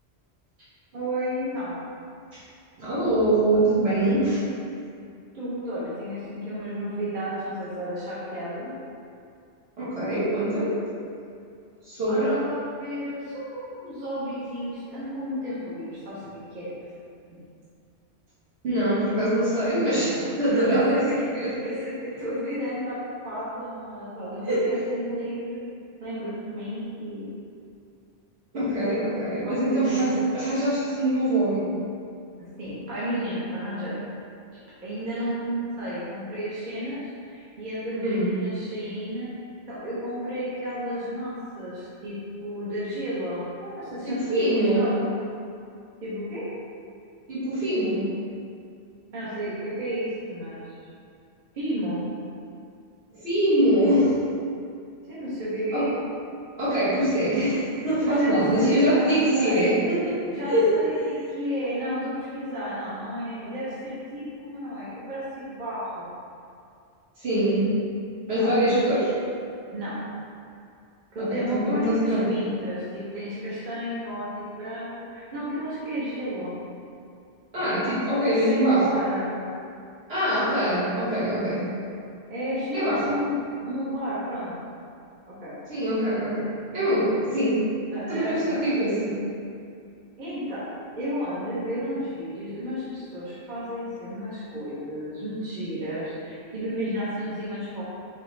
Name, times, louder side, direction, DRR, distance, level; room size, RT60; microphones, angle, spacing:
voice 1, 0.9-1.8 5.3-8.7 12.1-16.2 16.5-16.7 19.9-20.2 20.5-21.3 21.6-23.0 23.2-25.6 26.0-27.3 29.0-29.1 29.4-30.2 32.4-34.0 34.8-39.3 39.7-42.2 42.4-45.2 46.0-46.4 49.1-50.7 51.5-52.1 55.1-55.9 58.0-59.7 60.3-66.1 68.3-68.9 69.7-70.0 71.1-76.6 78.4-79.4 82.3-83.4 83.6-84.5 85.3-85.6 87.9-88.6 90.2-90.6 91.0-97.9, equal, 45° right, -10 dB, 1.0 m, -32 dB
voice 2, 2.8-4.4 9.8-10.8 11.9-12.3 18.6-21.0 21.3-21.6 24.5-24.7 28.5-31.7 38.0-38.3 44.0-44.9 47.3-48.1 53.1-54.1 55.7-55.9 56.6-60.2 60.5-60.8 67.2-67.8 68.3-69.1 71.2-72.3 77.5-78.9 80.1-81.6 82.7-83.1 85.7-87.7 88.1-89.2, right 1 dB, 65° right, -11 dB, 1.8 m, -23 dB
5.4 x 2.9 x 3.3 m, 2.4 s
omnidirectional pair, 1.1 m